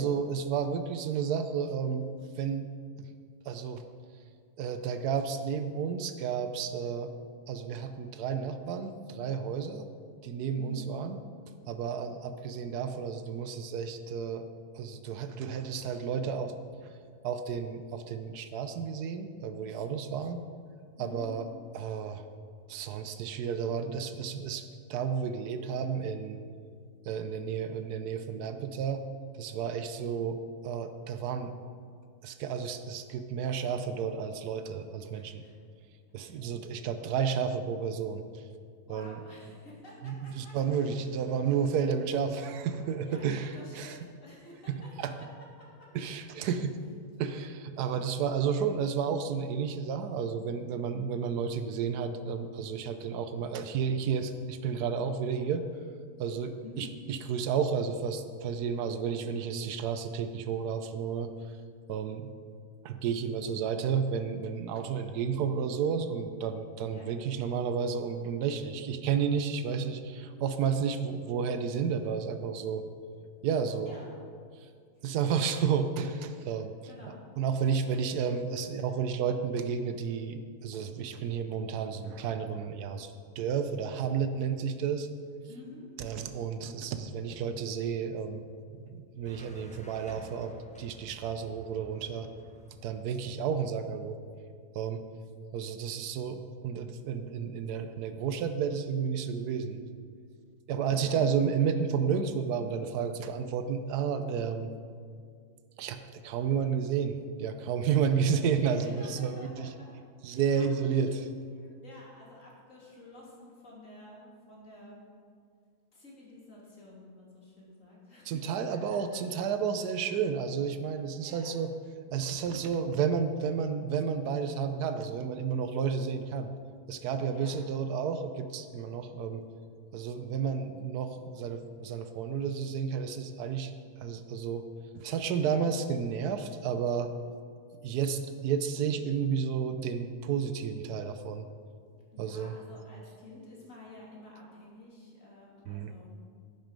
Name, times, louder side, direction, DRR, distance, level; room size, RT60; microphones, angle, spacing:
voice 1, 0.0-2.1 2.4-2.7 3.0-3.1 3.5-3.8 4.6-7.1 7.5-9.9 10.2-11.2 11.7-14.4 14.7-16.5 16.8-16.9 17.2-20.4 21.0-21.4 21.7-22.2 22.7-26.4 27.1-29.1 29.3-30.4 30.6-31.5 32.2-35.4 36.1-38.2 38.9-39.2 40.0-44.0 44.7-45.1 45.9-46.7 47.2-55.6 56.2-61.3 61.9-62.3 62.8-72.8 73.4-74.0 75.0-76.7 77.4-85.1 86.0-88.4 88.9-90.5 90.8-92.3 92.8-94.2 94.7-95.0 95.5-99.8 100.7-104.7 105.8-109.7 110.2-111.2 118.3-121.7 122.1-126.5 126.9-129.5 129.9-133.7 134.0-134.6 134.9-137.1 137.8-141.4 142.2-142.5 145.7-145.9, right 7 dB, 85° right, 8 dB, 1.3 m, -31 dB
voice 2, 10.5-10.9 21.0-21.4 35.1-35.5 36.2-36.5 38.9-40.6 43.0-44.9 45.6-45.9 56.6-56.9 66.9-67.1 73.8-74.1 76.6-77.2 78.8-78.9 85.4-85.9 100.9-101.3 108.5-109.9 110.2-110.6 110.9-111.0 111.6-115.0 115.9-119.2 121.2-121.6 127.3-127.6 135.4-135.6 142.1-146.1, left 2 dB, 55° left, -5 dB, 3.3 m, -50 dB
sound 1, 89.2-93.9, equal, 5° left, 0.6 m, -53 dB
12.0 x 9.2 x 5.2 m, 2.1 s
omnidirectional pair, 1.6 m